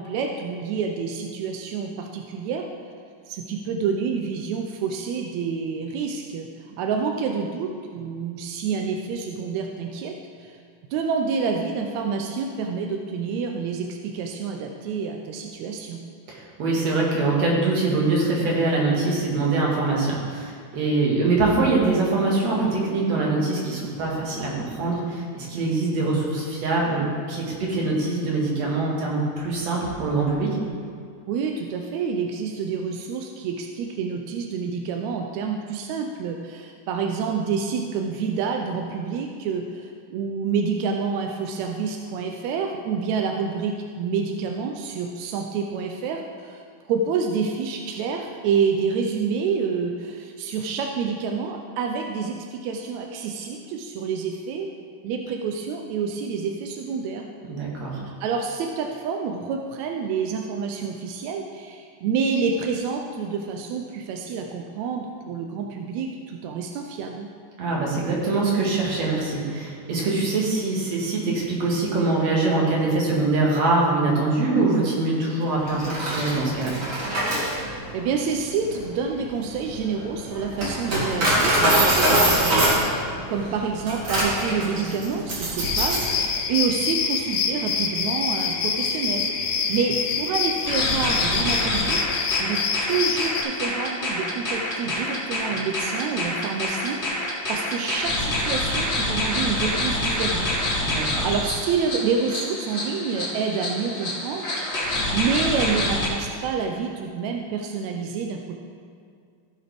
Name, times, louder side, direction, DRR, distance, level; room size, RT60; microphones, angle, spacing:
voice 1, 0.0-2.6 3.3-10.6 10.9-16.0 31.3-54.7 55.0-57.3 58.1-67.3 77.6-92.0 92.4-100.5 100.9-108.5, right 5 dB, 80° right, 3 dB, 1.7 m, -28 dB
voice 2, 16.3-30.5 57.5-58.0 67.6-76.8 100.8-101.2, right 3 dB, 60° right, -3 dB, 2.7 m, -23 dB
Coin (dropping), 75.7-86.2, right 1 dB, 40° right, 2.8 m, -24 dB
sound 1, 85.6-93.4, left 6 dB, 80° left, 1.4 m, -26 dB
sound 2, 90.7-106.1, left 1 dB, 35° left, 2.0 m, -27 dB
15.5 x 6.4 x 3.5 m, 2.2 s
omnidirectional pair, 3.6 m